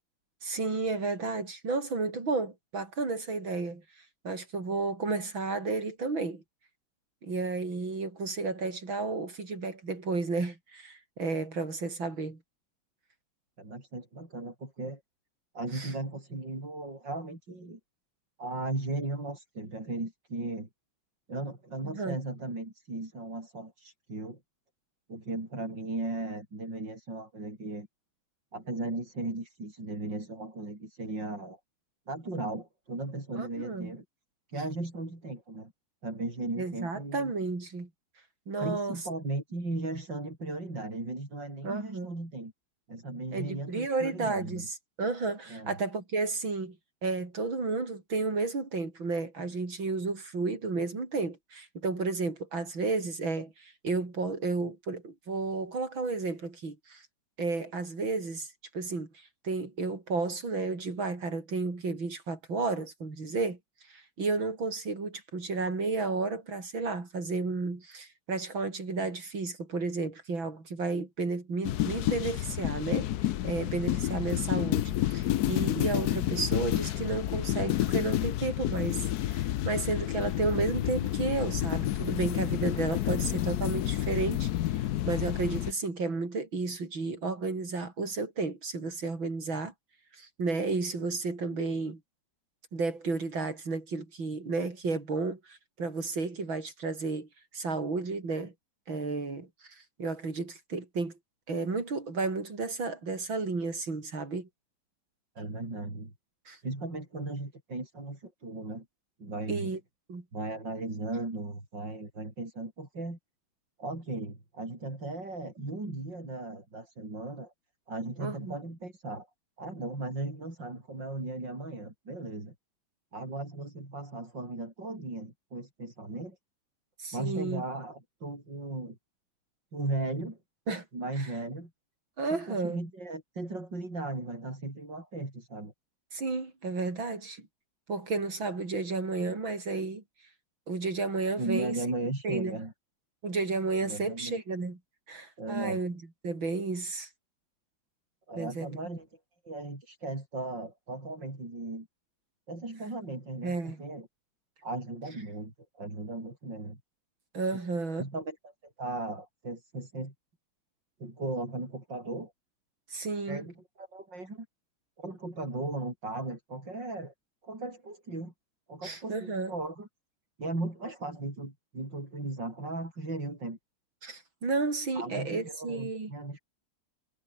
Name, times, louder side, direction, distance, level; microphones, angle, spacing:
voice 1, 0.4-3.8 4.2-6.4 7.2-12.4 15.7-15.9 21.8-22.2 33.4-33.9 36.6-37.9 38.5-39.0 41.6-42.1 43.3-46.8 47.0-57.0 57.4-63.6 63.9-73.1 73.4-84.5 84.8-89.7 90.1-92.0 92.7-97.3 97.5-98.5 98.9-101.1 101.5-104.5 106.5-106.6 109.5-109.8 110.1-110.2 118.2-118.5 127.0-127.6 130.7-130.9 131.2-131.3 132.2-132.8 136.1-137.5 137.9-140.0 140.7-141.7 142.2-142.6 143.2-144.8 145.1-147.1 148.4-148.8 153.4-153.8 157.3-158.0 162.9-163.4 168.8-169.5 174.0-176.1, right 3 dB, 85° right, 5.5 m, -32 dB
voice 2, 13.6-15.0 15.5-17.8 18.4-20.7 21.3-24.4 25.1-27.9 28.5-31.6 32.1-34.0 34.5-35.7 36.0-37.3 38.6-42.5 42.9-44.7 45.5-45.7 105.4-106.1 106.6-108.9 109.2-109.8 110.3-113.2 113.8-117.5 117.9-119.3 119.6-122.5 123.1-126.4 127.1-129.0 129.7-130.4 130.9-131.7 132.3-135.7 141.4-142.7 143.8-144.4 145.4-145.8 148.3-149.1 149.4-151.9 152.5-154.1 154.6-156.8 157.5-157.6 158.0-158.5 158.8-160.1 161.0-162.3 163.3-164.5 165.0-167.1 167.4-168.3 168.7-169.9 170.4-173.6 174.9-176.4, right 2 dB, 65° right, 7.9 m, -37 dB
sound 1, 71.6-85.7, left 13 dB, 65° left, 1.0 m, -30 dB
omnidirectional pair, 2.1 m